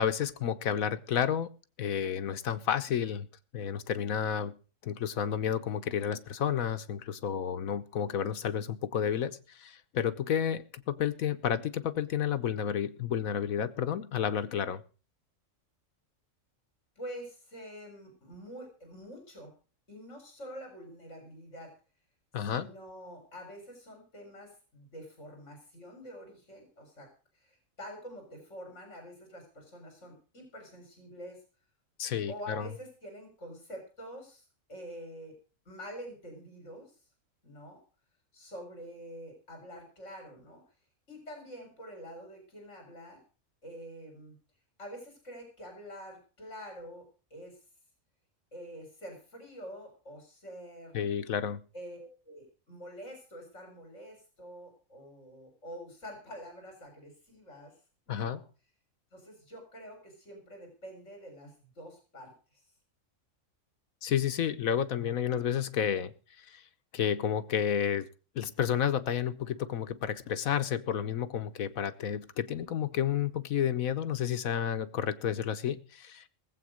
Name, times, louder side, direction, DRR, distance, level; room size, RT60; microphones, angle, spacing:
voice 1, 0.0-1.5 1.8-3.3 3.5-4.5 4.8-14.8 22.3-22.7 32.0-32.7 50.9-51.6 58.1-58.4 64.0-66.1 66.5-66.6 66.9-68.1 68.3-76.3, left 9 dB, 85° left, 12 dB, 1.4 m, -31 dB
voice 2, 17.0-19.5 19.9-21.7 22.4-31.4 32.3-35.3 35.6-37.0 37.4-37.8 38.3-40.6 41.1-43.2 43.6-44.3 44.8-47.6 48.5-51.0 51.7-57.8 58.1-58.4 59.1-62.6, equal, 60° left, 3 dB, 4.8 m, -46 dB
19.0 x 8.0 x 6.3 m, 0.37 s
omnidirectional pair, 1.4 m